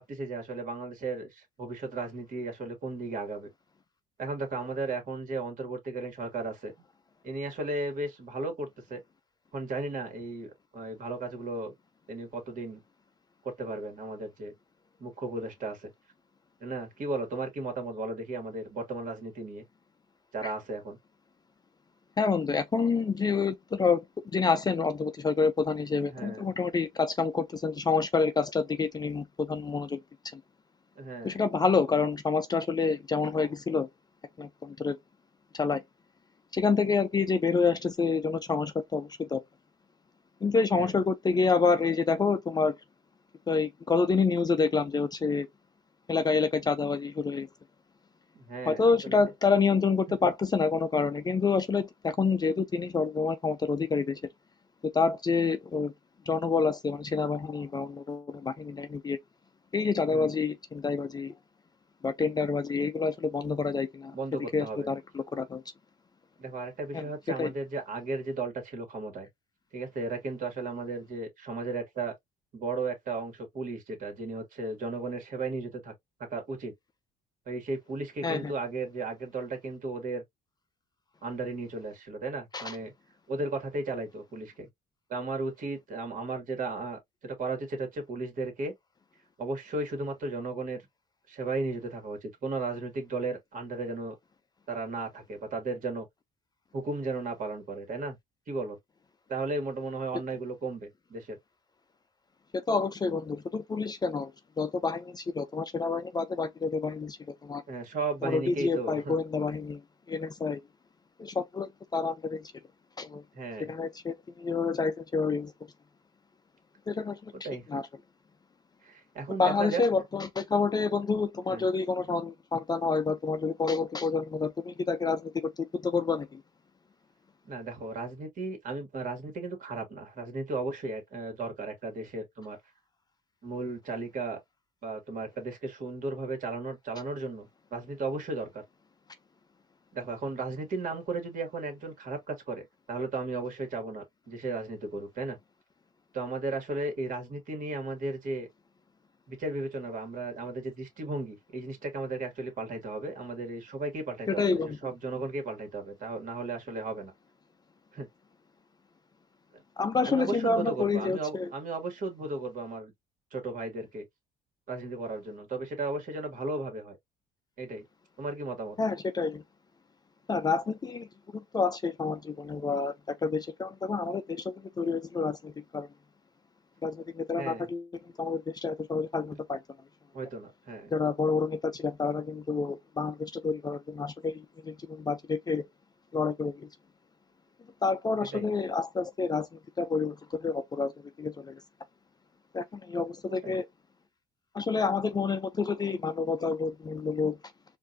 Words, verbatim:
ভাবতেছি যে আসলে বাংলাদেশের স ভবিষ্যৎ রাজনীতি আসলে কোন দিকে আগাবে। এখন দেখো আমাদের এখন যে অন্তর্বর্তীকালীন সরকার আছে, ইনি আসলে বেশ ভালো করতেছে। এখন জানি না এই আ এই ভালো কাজগুলো তিনি কতদিন করতে পারবেন আমাদের যে মুখ্য উপদেষ্টা আছে। তাই না? কি বলো? তোমার কি মতামত বলো দেখি আমাদের বর্তমান রাজনীতি নিয়ে যারা আছে এখন? হ্যাঁ বন্ধু, এখন যে তোরা যিনি আছেন অন্তর্বর্তী সরকারের প্রধান হিসেবে, তিনি হ্যাঁ, তো মোটামুটি কাজ কাম করতেছেন, যে সংস্কারের কাজটার দিকেই তিনি প্রধান মনোযোগ দিচ্ছেন। তো হ্যাঁ, সেটা ভালো, কারণ সমাজটা আসলে যেমন হয়ে গেছিল একনায়কতন্ত্রের জ্বালায়, সেখান থেকে আর কি যে বের হয়ে আসতেছে, এই জন্য সংস্কার তো অবশ্যই দরকার। কিন্তু এই হ্যাঁ, সংস্কার করতে গিয়ে আবার এই যে দেখো তোমার, এই গতদিনই নিউজে দেখলাম যে হচ্ছে এলাকায় এলাকায় চাঁদাবাজি শুরু হয়ে গেছে। হ্যাঁ, হয়তো আসলে সেটা তারা নিয়ন্ত্রণ করতে পারতেছে না কোনো কারণে, কিন্তু আসলে এখন যেহেতু তিনি সর্বময় ক্ষমতার অধিকারী দেশের, তো তার যে আহ, জনবল আছে, মানে সেনাবাহিনী বা অন্য কোনো বাহিনী টাহিনী দিয়ে এই যে হুম, চাঁদাবাজি, ছিনতাইবাজি বা টেন্ডারবাজি, এইগুলো আসলে বন্ধ করা যায় কিনা বন্ধ সেদিকে করতে আসলে হবে। তার একটু লক্ষ্য রাখা উচিত। দেখো আরেকটা হ্যাঁ, বিষয় হচ্ছে সেটাই। আমাদের যে আগের যে দলটা ছিল ক্ষমতায়, ঠিক আছে? এরা কিন্তু আসলে আমাদের যে সমাজের একটা বড় একটা অংশ পুলিশ যেটা, যিনি হচ্ছে জনগণের সেবায় নিয়োজিত থাক থাকা উচিত। এই সেই পুলিশকে হ্যাঁ কিন্তু হ্যাঁ আগের যে আগের দলটা কিন্তু ওদের আন্ডারে নিয়ে চলে আসছিল, তাই না? মানে ওদের কথাতেই চালাইতো পুলিশকে। তো আমার উচিত আম আমার যেটা আ যেটা করা উচিত সেটা হচ্ছে পুলিশদেরকে অবশ্যই শুধুমাত্র জনগণের সেবায় নিয়োজিত থাকা উচিত। কোন রাজনৈতিক দলের আন্ডারে যেন তারা না থাকে বা তাদের যেন হুকুম যেন না পালন করে, তাই না? কি বলো? তাহলেই মোটা মনে হয় সে অন্যায়গুলো কমবে দেশের। সে তো অবশ্যই বন্ধু, শুধু পুলিশ কেন, যত বাহিনী ছিল তোমার, সেনাবাহিনী বাদে বাকি যত বাহিনী ছিল তোমার, হ্যাঁ, সব ধরো বাহিনীকেই তো ডিজিএফআই, গোয়েন্দা বাহিনী, এনএসআই, সবগুলো তো তার আন্ডারেই ছিল। তো হ্যাঁ, সেখানে সে তিনি যেভাবে চাইছেন সেভাবে ইউজ করছেন, কিন্তু এটা আসলে ওটাই। ঠিক না আসলে। এখন দেখা যাক। বাংলাদেশের বর্তমান প্রেক্ষাপটে বন্ধু, তোমার হ্যাঁ, যদি কোনো সন- সন্তান হয় বা তোমার যদি পরবর্তী প্রজন্ম হয়, তুমি কি তাকে রাজনীতি করতে উদ্বুদ্ধ করবা নাকি? না দেখো রাজনীতি আমি রাজনীতি কিন্তু খারাপ না। রাজনীতি অবশ্যই এক অ্যা দরকার একটা দেশের তোমার মূল চালিকা বা তোমার একটা দেশকে সুন্দরভাবে চালানোর চালানোর জন্য রাজনীতি অবশ্যই দরকার। দেখো এখন রাজনীতির নাম করে যদি এখন একজন খারাপ কাজ করে, তাহলে তো আমি অবশ্যই চাবো না যে সে রাজনীতি করুক, তাই না? তো আমাদের আসলে এই রাজনীতি নিয়ে আমাদের যে বিচার বিবেচনা বা আমরা আমাদের যে দৃষ্টিভঙ্গি, এই জিনিসটাকে আমাদেরকে অ্যাকচুয়ালি পাল্টাইতে হবে। আমাদের এই সবাইকেই পাল্টাইতে হবে। সেটাই দেশের বন্ধু, সব জনগণকেই পাল্টাইতে হবে। তা না হলে আসলে হবে না। আমরা আমি আসলে চিন্তা অবশ্যই উদ্বুদ্ধ ভাবনা করব। করি যে আমি অব হচ্ছে, আমি অবশ্যই উদ্বুদ্ধ করব আমার ছোট ভাইদেরকে রাজনীতি করার জন্য। তবে সেটা অবশ্যই যেন ভালোভাবে হয়। এটাই। তোমার কি মতামত? হ্যাঁ সেটাই। না, রাজনীতির গুরুত্ব আছে সমাজ জীবনে বা একটা দেশে, কারণ দেখো আমাদের দেশটা কিন্তু তৈরি হয়েছিল রাজনৈতিক কারণে। রাজনৈতিক নেতারা না হ্যাঁ, থাকলে কিন্তু আমাদের দেশটা এত সহজে স্বাধীনতা পাইতো না ওই সময়টা। হয়তো না। হ্যাঁ, যারা বড় বড় নেতা ছিলেন তারা কিন্তু বাংলাদেশটা তৈরি করার জন্য আসলেই নিজের জীবন বাজি রেখে লড়াই করে গিয়েছিল। কিন্তু তারপর সেটাই, আসলে আস্তে আস্তে রাজনীতিটা পরিবর্তিত হয়ে অপরাজনীতির দিকে চলে গেছে। তো এখন এই অবস্থা থেকে সেটাই। আসলে আমাদের মনের মধ্যে যদি মানবতা বোধ, মূল্যবোধ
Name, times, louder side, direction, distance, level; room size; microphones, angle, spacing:
voice 1, 0.0-3.5 4.2-6.7 7.2-9.0 9.5-11.7 12.1-12.8 13.4-14.5 15.0-15.9 16.6-19.6 20.3-21.0 26.1-26.5 31.0-31.4 40.8-40.9 48.3-49.3 60.1-60.3 64.1-64.9 66.4-69.3 69.7-72.1 72.5-75.9 76.3-76.7 77.5-80.2 81.2-82.9 83.3-84.7 85.1-88.7 89.4-90.8 91.3-94.2 94.7-96.1 96.7-98.2 98.5-98.8 99.3-101.4 107.7-109.2 113.3-113.7 117.3-117.6 118.8-119.8 121.5-121.7 127.4-132.6 133.4-134.4 134.8-138.6 139.9-145.4 146.1-148.5 149.3-154.5 154.8-157.1 157.9-158.1 159.5-159.6 160.0-162.9 163.3-164.0 164.7-167.0 167.6-167.9 168.2-168.8 177.4-177.7 180.1-180.9 188.3-188.5 193.3-193.6, right 3 dB, 55° right, 2.0 m, -35 dB
voice 2, 22.2-24.0 24.3-30.0 30.3-30.4 31.2-33.9 34.4-35.0 35.5-35.8 36.5-39.4 40.4-42.7 43.5-45.5 46.1-47.5 48.7-54.2 54.9-55.9 56.3-59.2 59.7-61.3 62.0-64.2 64.5-65.6 66.9-67.0 67.4-67.5 78.2-78.5 82.5-82.8 102.5-104.3 104.6-107.6 108.2-109.8 110.1-110.6 111.2-112.5 113.0-113.2 113.7-115.5 116.9-117.3 117.7-117.8 119.4-126.4 154.3-154.8 159.8-161.5 168.8-169.4 170.3-171.1 171.3-175.9 176.8-177.9 178.2-179.6 180.9-185.6 186.1-186.7 187.8-189.5 189.8-190.9 191.2-191.6 192.5-193.7 194.5-197.4, left 4 dB, 25° left, 0.5 m, -28 dB
4.5 x 2.7 x 2.7 m
cardioid pair, 110°, 17 cm